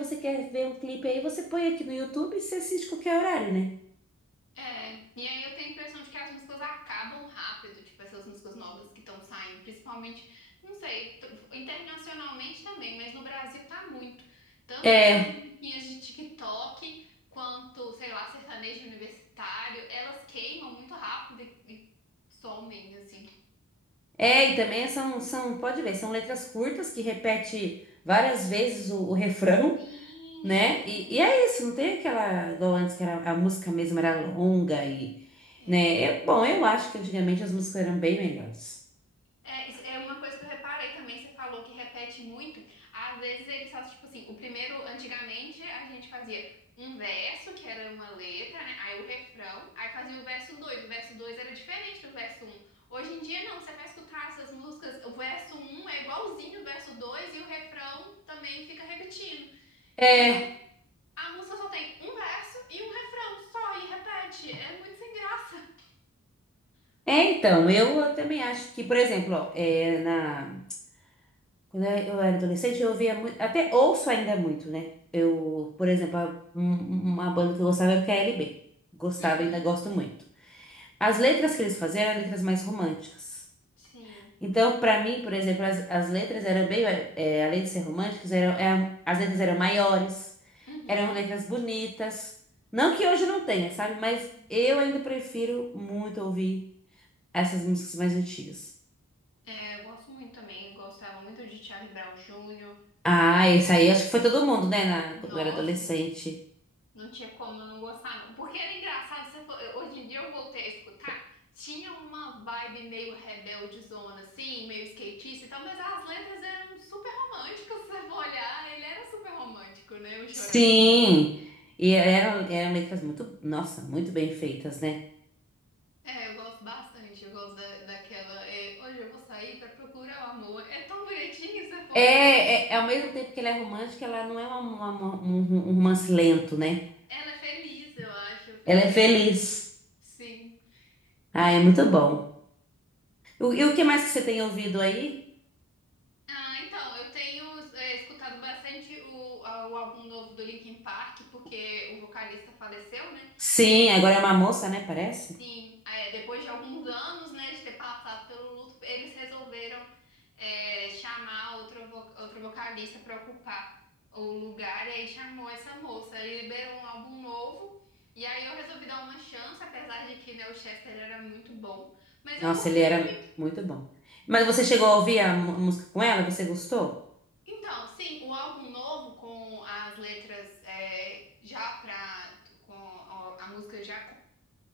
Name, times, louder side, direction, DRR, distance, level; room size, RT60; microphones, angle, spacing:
voice 1, 0.0-3.7 14.8-15.3 24.2-27.7 28.1-29.8 30.4-35.1 35.7-38.7 60.0-60.4 67.1-70.6 71.7-78.5 79.0-80.1 80.7-83.0 84.1-90.2 90.9-92.3 92.7-94.2 94.5-96.6 97.3-98.6 103.0-106.4 120.5-121.3 121.8-125.0 131.9-136.8 138.7-139.6 141.3-142.2 143.4-145.2 153.4-155.3 172.4-173.1 173.4-173.8 174.3-176.9, equal, 5° left, 0 dB, 0.4 m, -25 dB
voice 2, 4.5-21.8 22.3-23.3 29.7-31.2 35.6-36.1 39.4-60.5 61.2-65.9 79.2-79.7 83.8-84.3 90.7-91.2 99.4-102.7 103.3-103.7 105.1-105.7 106.9-110.7 111.0-120.6 126.0-132.3 132.7-132.8 137.1-138.6 138.9-139.0 140.0-140.9 141.4-141.9 144.0-144.1 146.3-154.0 155.4-163.7 164.1-167.7 168.2-173.2 177.5-182.3 182.7-184.1, left 1 dB, 65° left, -1 dB, 1.2 m, -40 dB
4.7 x 4.5 x 2.4 m, 0.64 s
head